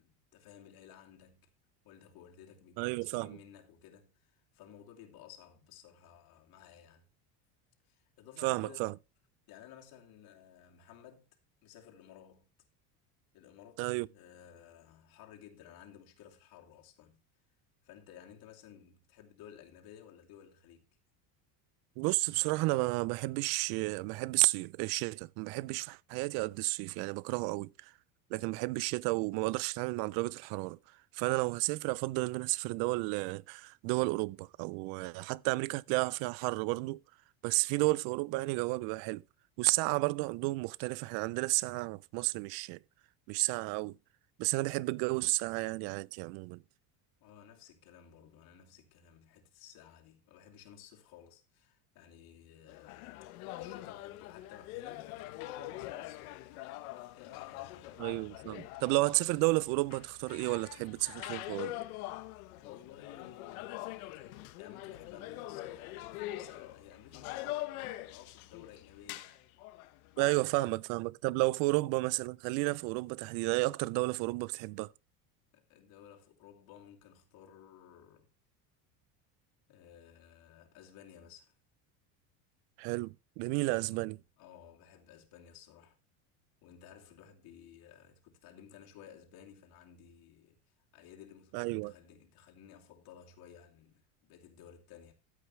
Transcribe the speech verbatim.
انت فاهم، العيلة عندك، والدك ووالدتك بيبقوا ايوه قريبين فاهم. منك وكده. فالموضوع بيبقى اصعب بالصراحة معايا يعني. اضافة فاهمك لكده، فاهم. يعني انا مثلا آه، محمد مسافر الامارات. الامارات ايوه. آه، حر جدا، انا عندي مشكلة في الحر اصلا. فانت يعني انت مثلا بتحب الدول الاجنبية ولا دول الخليج؟ بص بصراحة أنا ما بحبش بحب الصيف الشتاء، ما بحبش في حياتي قد الصيف، يعني بكرهه قوي. لكن بحب الشتاء وما بقدرش أتعامل مع درجة الحرارة. فأنا لو هسافر أفضل إن أنا أسافر دول دول أوروبا، أو حتى أمريكا هتلاقيها فيها حر برضو. بس في دول في أوروبا يعني جوها بيبقى حلو. والساعة برضو عندهم مختلفة، احنا عندنا الساعة في مصر مش مش ساعة قوي. بس أنا بحب الجو الساعة يعني عادي عموما. اه نفس الكلام برضو، انا نفس الكلام في حتة الساعة دي، ما بحبش انا الصيف خالص يعني. آه، الشتاء برضو حتى مع اختلاف الفترات مش بحب الصيف. أيوة فاهم. طب لو هتسافر دولة في أوروبا هتختار إيه، ولا تحب تسافر فين في أوروبا؟ والله يعني ممكن احب امريكا الصراحة، بس هي امريكا مش حر، هي اقصد دولة اجنبية. ايوه فاهمك فاهمك. طب لو في اوروبا مثلا، خلينا في اوروبا تحديدا، ايه اكتر دولة في اوروبا بتحبها؟ دولة في اوروبا ممكن اختار آه، اسبانيا مثلا. حلو، جميلة اسبانيا. اه بحب اسبانيا الصراحة. وانت عارف الواحد بي... كنت اتعلمت انا شوية اسباني، فانا عندي ايادي اللي ممكن ايوه. تخليني تخليني افضلها شوية عن بقية الدول التانية.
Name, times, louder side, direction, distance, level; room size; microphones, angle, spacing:
voice 1, 0.0-1.5 1.8-7.0 7.8-8.9 9.5-11.3 11.6-12.5 13.3-17.2 17.8-20.9 47.2-53.3 53.6-58.1 62.6-63.8 64.6-66.0 66.3-67.8 68.1-69.4 70.2-70.7 75.5-78.3 79.7-81.5 83.8-86.0 86.6-90.6 90.9-95.1, left 9 dB, 60° left, 2.8 m, -56 dB
voice 2, 2.8-3.4 8.4-8.9 13.8-14.1 22.0-27.9 28.3-30.8 31.1-37.0 37.4-39.2 39.6-42.8 43.3-44.0 44.4-46.6 58.0-61.8 70.2-74.9 82.8-84.2 91.5-91.9, right 23 dB, 60° right, 0.5 m, -32 dB
sound 1, 52.7-70.4, left 16 dB, 90° left, 1.2 m, -44 dB
14.0 x 8.3 x 3.1 m
cardioid pair, 140°, 42 cm